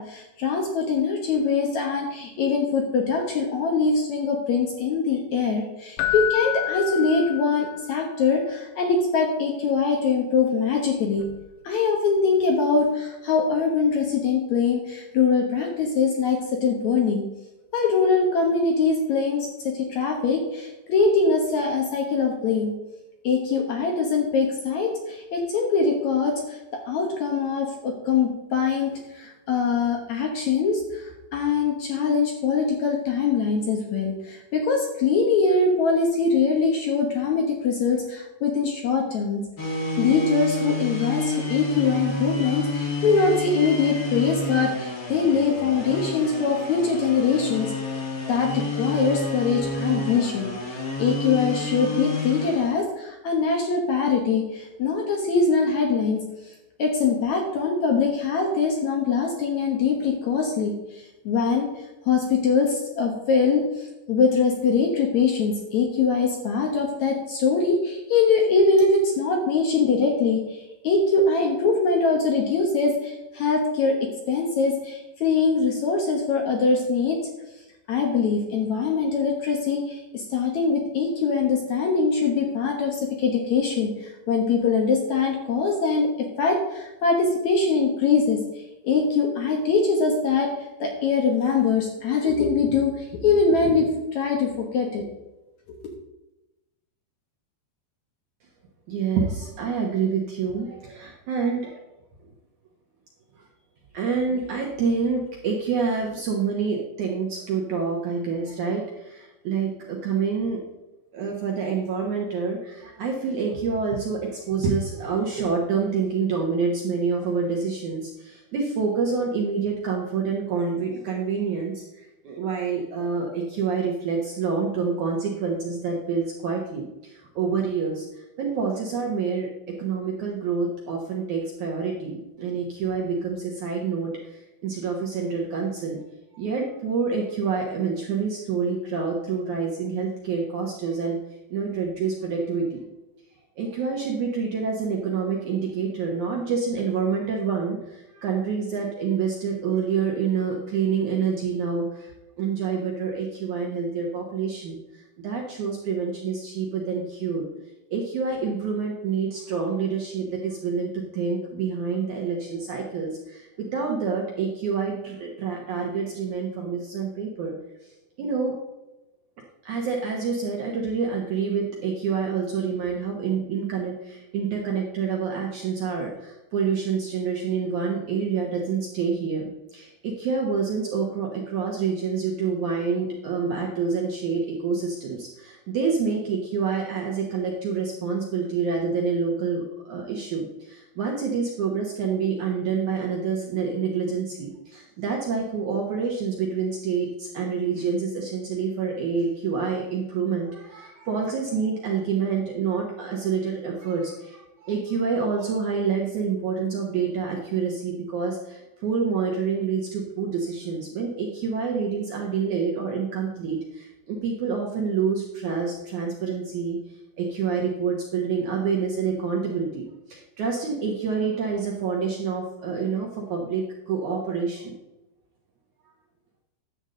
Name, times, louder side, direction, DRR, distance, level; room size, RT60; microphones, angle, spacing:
voice 1, 0.0-11.2 11.6-17.2 17.7-22.7 23.2-39.4 40.0-47.7 48.3-56.2 56.8-61.7 62.0-70.6 70.8-77.2 77.9-88.4 88.8-90.5 90.8-95.0, left 5 dB, 70° left, 2 dB, 1.7 m, -23 dB
Keyboard (musical), 6.0-7.9 11.2-11.4, left 13 dB, 90° left, 2.9 m, -28 dB
sound 1, 39.6-52.8, left 2 dB, 50° left, 1.1 m, -30 dB
voice 2, 98.9-101.7 103.4-103.5 103.9-110.6 111.1-136.0 136.3-141.2 141.5-142.8 143.6-152.1 152.4-157.5 157.9-167.6 168.2-168.6 169.7-216.8 217.2-219.8 220.1-224.7, right 5 dB, 70° right, -1 dB, 1.9 m, -27 dB
10.5 x 8.0 x 3.8 m, 0.98 s
omnidirectional pair, 5.0 m